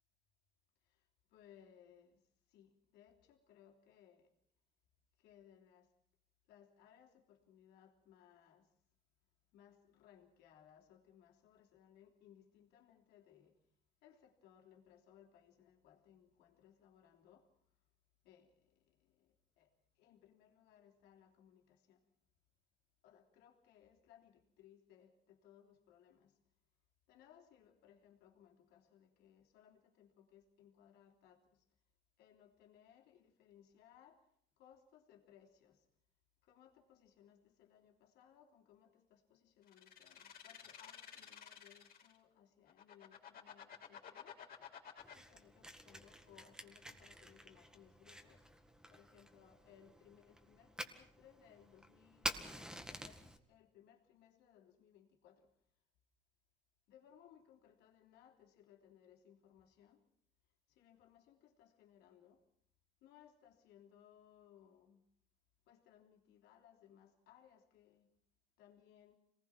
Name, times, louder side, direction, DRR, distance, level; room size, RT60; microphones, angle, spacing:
voice 1, 0.8-2.2 2.5-4.3 5.2-5.9 6.5-8.7 9.5-13.6 14.0-17.5 18.2-22.0 23.0-26.4 27.1-31.7 32.2-34.3 34.6-35.9 36.4-44.7 45.1-48.5 48.9-55.5 56.9-60.0 60.7-62.4 63.0-65.0 65.6-68.1 68.6-69.2, left 9 dB, 85° left, 2 dB, 3.3 m, -65 dB
sound 1, 39.7-42.2 42.7-45.1, left 8 dB, 60° left, 3.9 m, -53 dB
Fire, 45.0-53.4, equal, 5° right, 1.8 m, -49 dB
26.0 x 19.5 x 6.0 m, 0.67 s
cardioid pair, 110°, 17 cm